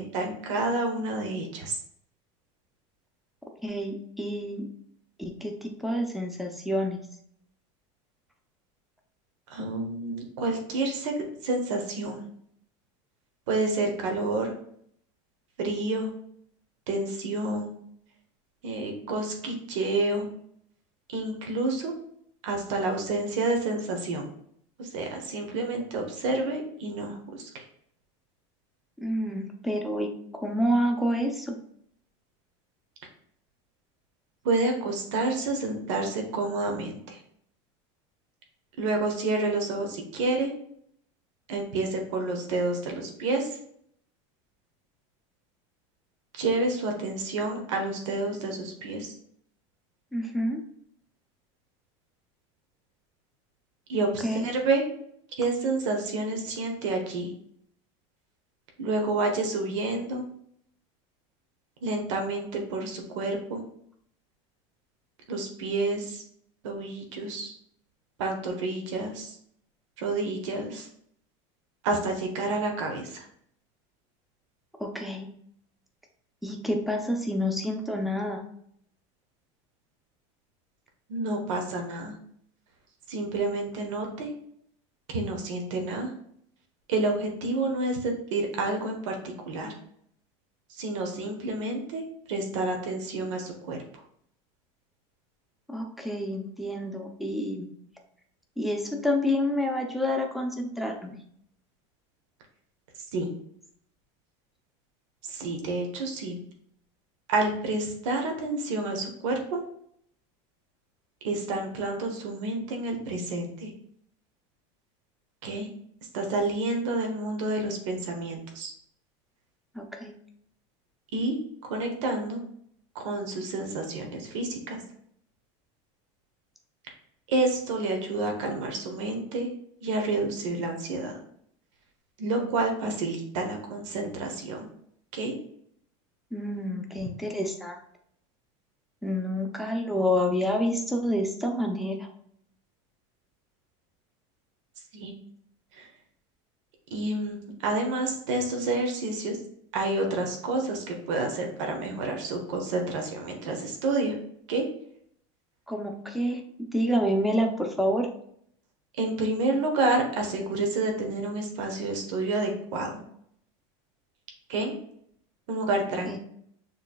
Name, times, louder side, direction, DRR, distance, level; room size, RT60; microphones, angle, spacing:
voice 1, 0.0-1.8 9.5-11.1 11.4-12.2 13.5-14.5 15.6-16.1 16.9-17.7 18.6-20.3 21.1-22.0 22.4-24.3 24.8-27.6 34.4-37.2 38.8-40.5 41.5-43.6 46.4-49.1 53.9-54.8 55.4-57.3 58.8-60.2 61.8-63.6 65.3-66.2 66.6-67.5 68.2-69.4 70.0-70.9 71.8-73.3 81.1-82.1 83.1-84.3 85.1-86.1 86.9-89.2 89.5-89.7 90.7-93.8 103.1-103.3 105.3-106.4 107.3-109.6 111.2-113.7 115.4-115.7 116.1-118.7 121.1-121.4 121.6-122.4 122.9-124.8 127.3-129.5 129.8-131.2 132.2-134.7 135.1-135.3 144.9-145.2 145.7-145.9 146.9-149.4 149.7-154.2 154.5-154.6 159.0-163.0 164.5-164.7 165.5-166.2, right 2 dB, 85° right, 3 dB, 1.1 m, -29 dB
voice 2, 3.6-4.7 5.2-7.0 29.0-31.6 50.1-50.6 54.2-54.6 74.8-75.3 76.4-78.4 95.7-97.7 98.6-101.2 119.7-120.1 136.3-137.8 139.0-142.1 155.7-156.4 156.7-158.1 166.1-166.2, equal, ahead, 2 dB, 0.5 m, -28 dB
6.6 x 3.3 x 2.3 m, 0.67 s
cardioid pair, 165°, 15 cm